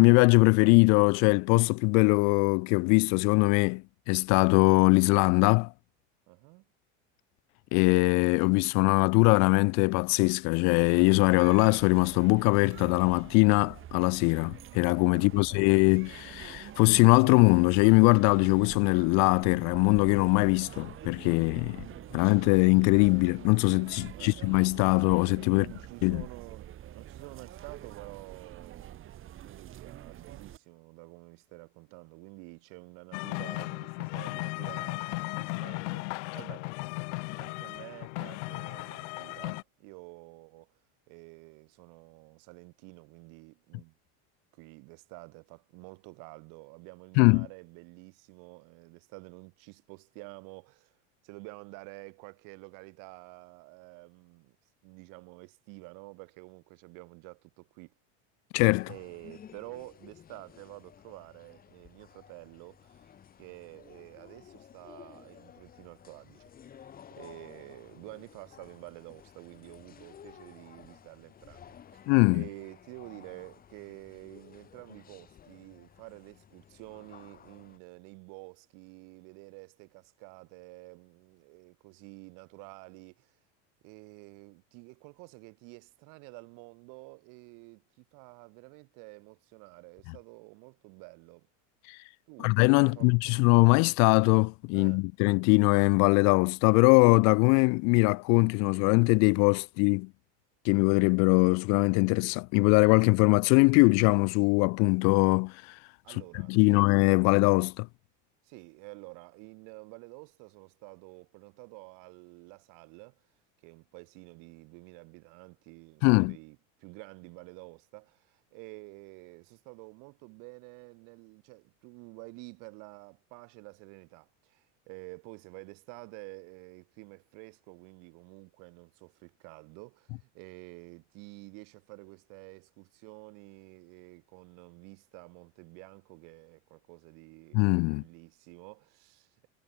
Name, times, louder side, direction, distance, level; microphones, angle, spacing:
voice 1, 0.0-5.7 7.7-21.8 22.1-25.7 26.0-26.2 47.2-47.5 58.5-58.9 72.1-72.4 91.9-92.0 92.4-100.1 100.7-105.8 106.5-107.9 116.0-116.4 137.5-138.0, left 32 dB, 50° left, 0.5 m, -22 dB
voice 2, 6.3-6.6 15.1-15.7 24.0-24.4 25.5-36.7 37.4-40.8 41.1-43.9 44.5-50.9 51.2-54.6 54.8-57.9 58.8-63.1 63.4-83.4 83.8-91.5 92.3-92.5 92.8-93.5 94.7-95.0 106.0-106.9 108.4-113.2 113.6-139.5, right 32 dB, 60° right, 4.3 m, -49 dB
sound 1, 10.8-30.6, right 12 dB, 35° right, 3.2 m, -46 dB
sound 2, 33.1-39.6, left 27 dB, 75° left, 0.9 m, -36 dB
sound 3, 58.5-77.8, left 9 dB, 25° left, 1.6 m, -54 dB
supercardioid pair, 140°, 36 cm